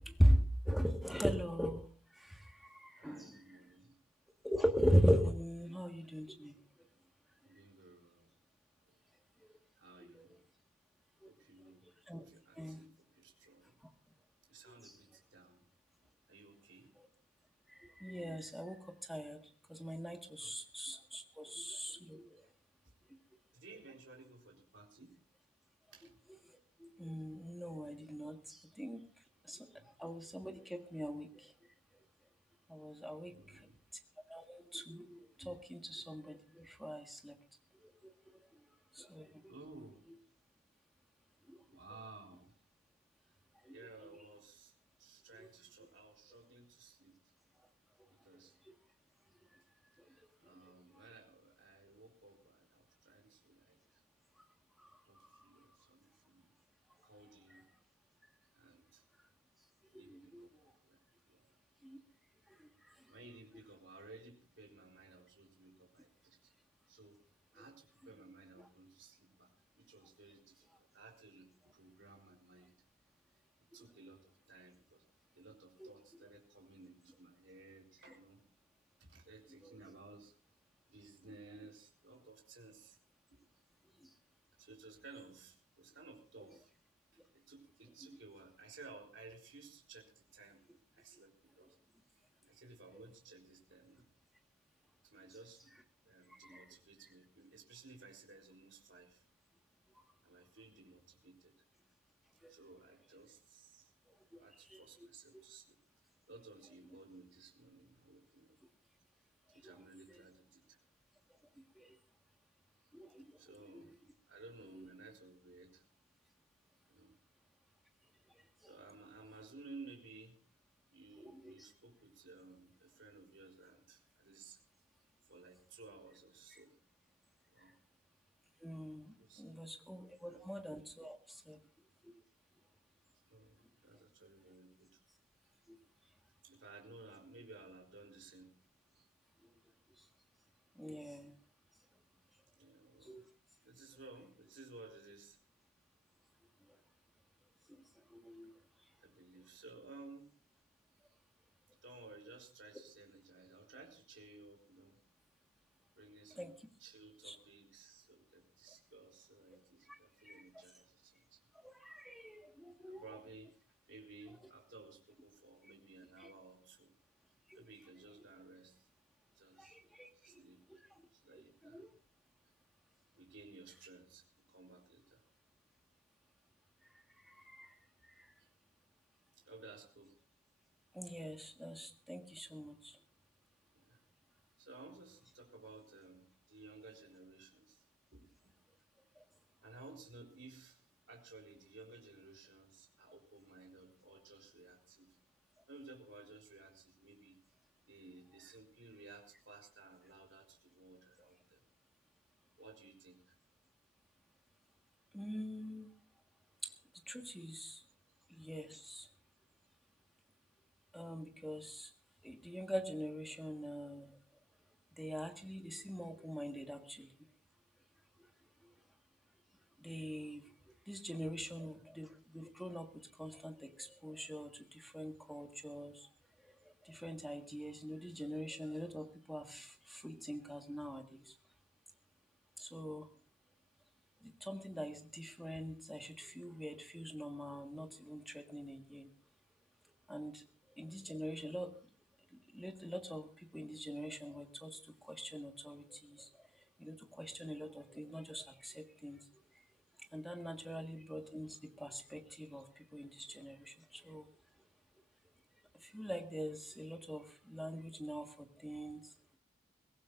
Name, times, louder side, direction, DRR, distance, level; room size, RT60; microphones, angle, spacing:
voice 1, 0.0-1.9 2.1-3.4 4.4-6.6 9.4-9.6 10.1-10.2 11.2-11.3 12.1-12.2 12.6-12.8 14.8-14.9 17.0-17.1 17.7-22.4 26.5-29.0 29.4-29.7 30.0-31.5 32.7-33.6 34.3-37.3 37.8-37.9 38.9-39.5 41.5-41.6 43.6-43.7 44.0-44.2 45.4-45.5 48.6-48.7 54.8-55.0 59.9-60.5 61.8-62.0 62.6-62.9 75.8-75.9 78.1-78.2 79.6-79.7 84.0-84.1 96.3-96.7 102.4-102.5 104.3-104.4 104.7-104.8 105.3-105.4 111.7-112.0 112.9-113.4 113.7-113.9 121.2-121.5 128.6-131.6 132.0-132.1 135.7-135.8 140.7-141.4 143.0-143.2 147.7-147.8 148.1-148.5 156.4-156.5 157.2-157.3 159.9-160.0 160.2-160.3 161.6-163.0 166.2-166.3 169.6-170.4 170.7-171.0 171.6-171.9 177.2-177.8 178.2-178.3 180.9-183.0 189.2-189.3 205.1-205.9 206.6-206.7 207.1-207.8 208.3-209.1 210.9-211.9 212.2-214.1 215.0-217.1 219.8-220.5 220.9-226.1 226.4-231.3 232.6-233.1 234.2-239.1 240.1-240.4 240.8-241.7 242.3-246.5 246.8-249.2 250.1-254.3 255.8-259.1, equal, ahead, 3 dB, 1.6 m, -40 dB
voice 2, 3.0-4.0 7.4-8.3 8.9-9.0 9.8-10.4 11.2-11.8 12.1-13.8 14.5-15.6 16.3-16.9 20.4-20.5 22.8-22.9 23.5-25.1 25.9-26.2 29.4-29.5 29.8-30.0 33.3-33.8 39.5-40.1 41.6-42.5 43.7-44.7 45.0-47.2 48.1-48.6 50.1-54.0 55.0-56.5 57.0-57.7 58.5-59.0 59.9-61.0 61.3-61.5 63.1-66.5 66.9-67.2 67.5-69.5 69.8-72.7 73.7-75.0 75.4-78.4 79.0-80.4 80.9-83.0 83.3-83.4 84.6-86.7 87.3-90.6 90.9-91.8 92.1-94.1 95.0-95.7 96.0-99.2 100.2-101.6 102.5-103.9 104.4-105.8 106.3-108.6 109.5-110.8 113.4-113.9 114.3-115.8 116.9-117.1 118.6-120.4 120.9-124.6 125.2-126.8 127.5-127.7 129.2-129.4 129.9-130.4 131.5-131.6 133.2-135.0 135.4-135.5 136.4-138.5 138.9-139.1 142.6-143.2 143.6-145.4 149.0-150.3 151.1-151.2 151.8-155.0 155.9-161.5 162.9-166.9 167.5-168.9 169.3-169.8 170.1-170.6 171.1-172.0 173.1-175.2 178.4-178.5 179.3-180.2 183.7-184.0 184.6-187.8 188.1-188.5 189.6-195.2 195.7-197.4 197.9-201.6 202.6-203.4 250.7-250.8, right 3 dB, 65° right, 0 dB, 3.9 m, -57 dB
22.5 x 17.5 x 2.6 m, 0.41 s
head